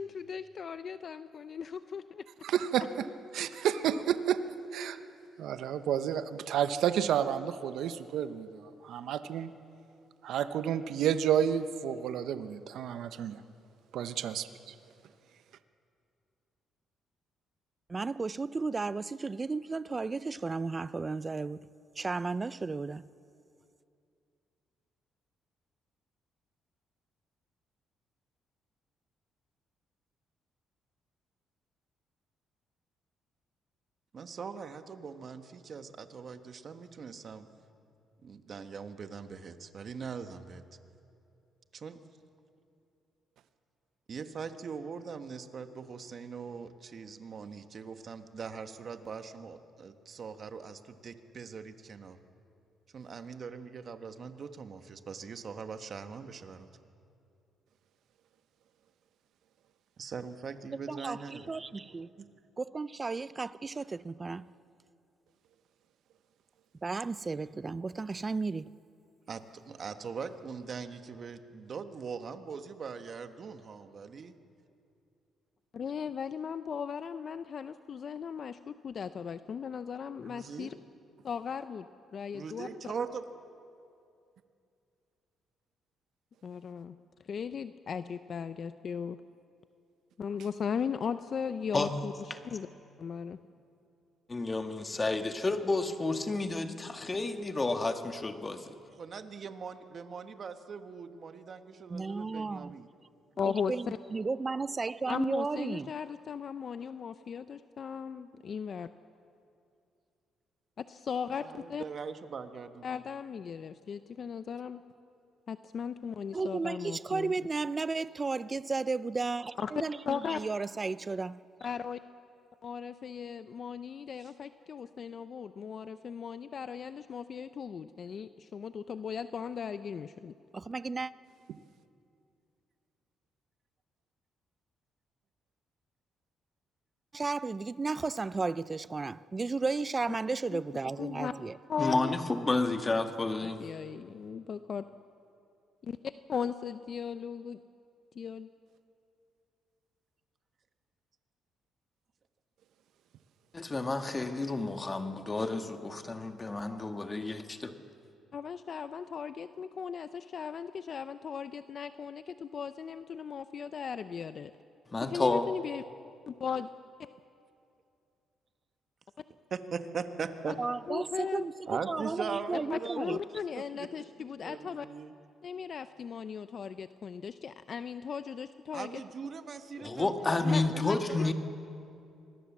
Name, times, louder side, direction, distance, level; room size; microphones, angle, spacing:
voice 1, 0.0-2.2 75.7-80.8 81.2-81.9 82.1-82.7 86.4-87.0 87.3-89.2 90.2-92.1 92.4-92.7 93.0-93.4 103.4-104.0 105.1-108.9 110.8-111.8 112.8-114.8 115.5-117.3 119.6-119.7 120.1-120.4 121.6-122.0 122.6-130.3 140.5-140.6 141.0-141.3 141.7-142.1 143.4-144.8 145.8-146.0 146.3-147.6 148.2-148.5 158.3-164.5 165.0-165.8 166.3-166.7 170.9-171.5 172.7-174.9 175.4-179.0 180.4-181.0, left 7 dB, 50° left, 0.6 m, -37 dB
voice 2, 2.4-3.1 3.3-4.4 4.7-5.0 5.4-8.5 8.8-9.5 10.2-13.4 13.9-14.5, right 9 dB, 75° right, 0.9 m, -30 dB
voice 3, 17.9-21.7 22.0-23.1 60.9-62.1 62.6-64.5 66.8-68.7 101.9-102.8 103.7-105.9 116.3-121.4 130.5-131.1 137.1-141.6 170.6-171.5 171.9-173.2, right 4 dB, 30° right, 0.5 m, -34 dB
voice 4, 34.1-37.5 38.2-40.6 41.7-42.0 44.1-52.2 52.9-56.7 60.0-61.6 62.2-62.3 69.3-74.4 80.2-80.7 82.3-83.3 99.0-102.9 111.4-112.9 124.2-124.3 169.5-170.6 171.7-173.2 173.7-173.9 174.4-175.1 178.7-181.3, right 5 dB, 50° right, 1.5 m, -41 dB
voice 5, 94.3-98.7 141.8-143.6 153.5-157.7 164.9-165.4 179.8-181.3, left 3 dB, 25° left, 1.8 m, -31 dB
25.5 x 20.0 x 7.4 m
cardioid pair, 90°, 0 cm